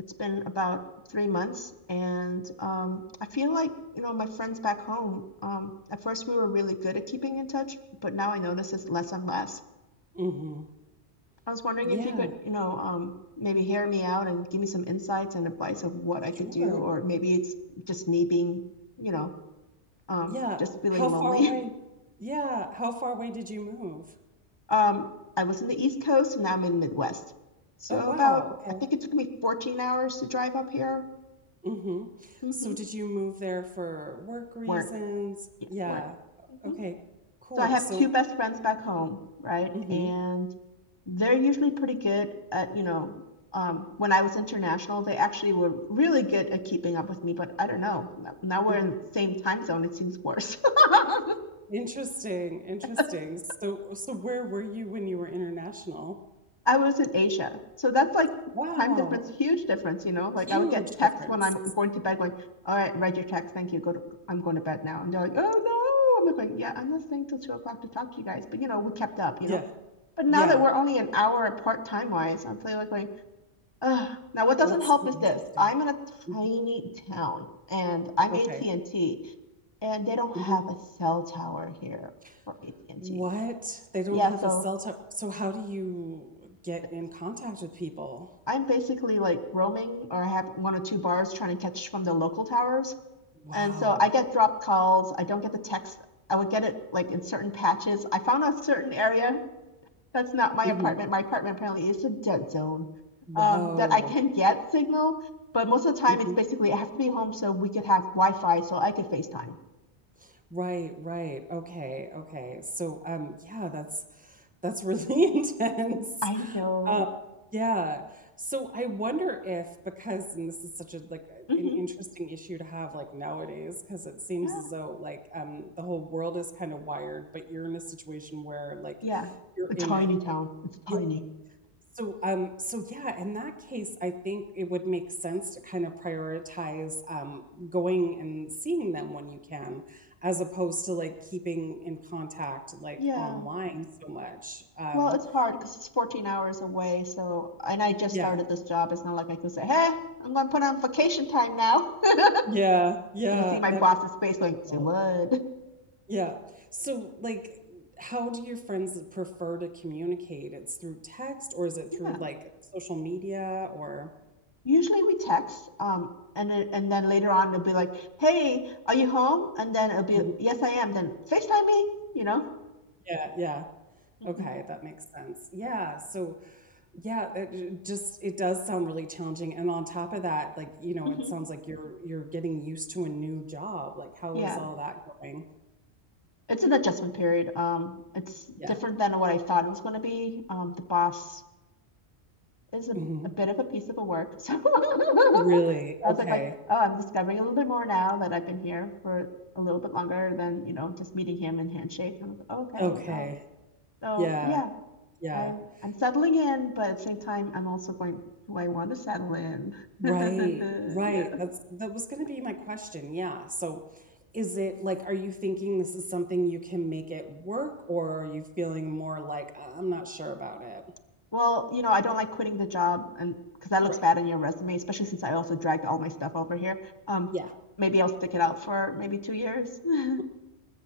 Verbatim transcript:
It's been about three months, and um, I feel like, you know, my friends back home, um, at first we were really good at keeping in touch, but now I notice it's less and less. Mm-hmm. I was wondering if you Yeah, could, you know, um, maybe hear me out and give me some insights and advice of what I could do, sure. or maybe it's just me being, you know, um, Yeah. just feeling How far lonely. away? Yeah. How far away did you move? Um, I was in the East Coast and now I'm in Midwest. So Oh, wow. about, I Okay. think it took me fourteen hours to drive up here. Mm-hmm. So hmm did you move there for work Work, reasons? yes, work. Yeah. hmm Okay. So I Cool. have two So, best friends back home, right? mm-hmm. And they're usually pretty good at, you know, um, when I was international, they actually were really good at keeping up with me, but I don't know. Now we're in the same time zone, it seems worse. Interesting. Interesting. So, so where were you when you were international? I was in Asia. So that's like time difference, Wow. huge difference, you know? Like I would get Huge texts when I'm difference. going to bed going, all right, read your text, thank you, go to, I'm going to bed now. And they're like, oh no. I'm like, yeah, I'm not staying till two o'clock to talk to you guys. But you know, we kept up, you know? Yeah. But now that we're Yeah. only an hour apart time-wise, I'm feeling like going, ugh. Now what doesn't That's help is this. interesting. I'm in a tiny town and I'm Okay. A T and T and they don't have Mm-hmm. a cell tower here for A T and T. What? They don't Yeah, have a cell so tower. So how do you get in contact with people? I'm basically like roaming or I have one or two bars trying to catch from the local towers. And so I Wow. get dropped calls. I don't get the text. I would get it like in certain patches. I found a certain area that's not my Mm-hmm. apartment. My apartment apparently is a dead zone um, that I Whoa. can get signal, but most of the time it's Mm-hmm. basically I have to be home so we could have Wi-Fi so I could FaceTime. Right, right. Okay, okay. So, um, yeah, that's that's really intense. I know. Uh, yeah. So I wonder if because, and this is such a like an hmm interesting issue to have like nowadays, because it seems Yeah. as though like um the whole world is kind of wired, but you're in a situation where like Yeah. you're A in it. tiny town. It's Yeah. tiny. So, um, so yeah, in that case, I think it would make sense to kind of prioritize um, going and seeing them when you can, as opposed to like keeping in contact like Yeah. online so much. Well, Um, it's hard because it's fourteen hours away. So, and I just yeah, started this job. It's not like I could say, hey, I'm going to put on vacation time now. yeah, You can see yeah, my that is boss's face going, say difficult. what? Yeah. So, like, how do your friends prefer to communicate? It's through text, or is it through Yeah. like social media, or? Usually we text, um, and then, and then later on it'll be like, hey, are you home? And then it'll be, Mhm. yes, I am. Then FaceTime me, you know? Yeah, yeah. Mhm. Okay, that makes sense. Yeah, so yeah, it it just it does sound really challenging. And on top of that, like, you know, it sounds Mhm. like you're you're getting used to a new job. Like, how is Yeah. all that going? It's an adjustment period. Um, it's Yeah. different than what I thought it was going to be. Um, the boss is a, a Hmm. bit of a piece of a work. So Really? I was like, like, Okay. oh, I'm discovering a little bit more now that I've been here for a little bit longer than, you know, just meeting him and handshake. And I was like, okay. Um, Okay. so Yeah. yeah, Yeah. I'm I'm settling in, but at the same time, I'm also going, do I want to settle in? Right, right. Yeah. That's that was going to be my question. Yeah. So is it like, are you thinking this is something you can make it work, or are you feeling more like I'm not sure about it? Well, you know, I don't like quitting the job, and because that looks Right. bad on your resume, especially since I also dragged all my stuff over here. Um, Yeah. maybe I'll stick it out for maybe two years.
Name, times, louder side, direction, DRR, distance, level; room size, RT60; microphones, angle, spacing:
voice 1, 0.2-0.8 1.1-3.0 3.3-9.6 11.5-17.4 17.9-18.6 19.0-19.3 20.1-20.3 20.6-21.5 24.7-25.1 25.4-27.2 27.8-28.4 29.1-31.0 32.4-32.8 34.7-34.9 35.9-36.0 36.5-36.8 37.6-40.5 41.1-43.2 43.5-51.4 56.7-57.5 57.8-58.3 58.8-62.3 62.6-64.0 64.3-69.6 70.2-73.1 73.8-75.9 76.3-76.8 77.1-79.2 79.8-80.6 81.0-82.1 82.6-83.2 84.1-84.6 88.5-92.9 93.5-95.9 96.3-99.4 100.1-102.9 103.3-105.1 105.5-109.6 116.2-117.0 121.5-121.8 124.4-124.6 129.0-129.3 129.8-130.5 130.9-131.2 143.0-143.5 144.9-152.4 153.3-154.0 154.2-155.4 162.0-162.2 164.6-166.1 166.3-171.8 172.1-172.4 174.4-174.5 181.0-181.3 184.3-184.7 186.5-188.3 188.7-191.4 192.7-193.0 193.4-195.6 196.0-196.4 196.7-199.3 199.6-203.3 204.0-204.7 205.3-208.2 208.5-211.2 221.3-223.3 223.6-226.8 227.1-227.3 227.8-230.2, left 2 dB, 25° left, 9 dB, 0.9 m, -27 dB
voice 2, 10.1-10.7 11.8-12.3 16.4-16.8 20.3-20.6 20.9-21.7 22.2-24.0 27.9-28.8 31.6-35.4 35.7-36.2 36.6-37.0 37.4-38.0 39.7-40.1 48.7-48.9 51.7-56.2 58.5-59.2 60.5-60.9 61.2-61.3 69.4-69.6 70.3-70.6 74.6-74.7 75.1-75.2 75.5-75.7 76.3-76.4 78.3-78.6 80.3-80.6 82.2-82.4 83.0-88.3 93.4-94.0 100.6-101.0 103.3-104.1 106.1-106.4 110.2-113.9 114.2-116.1 116.3-117.0 117.5-120.5 120.9-128.9 129.6-130.3 130.9-131.0 131.9-145.2 148.1-148.3 152.5-153.9 154.7-154.9 156.1-162.4 162.7-164.1 170.1-170.3 173.1-173.7 174.2-185.4 188.6-188.8 192.9-193.3 195.3-196.5 202.8-203.4 204.2-204.6 205.2-205.5 205.8-205.9 210.0-214.0 214.3-220.8 223.8-224.0 227.3-227.5, right 1 dB, 5° right, 7 dB, 1.2 m, -33 dB
20.5 x 20.5 x 3.0 m, 1.0 s
omnidirectional pair, 1.2 m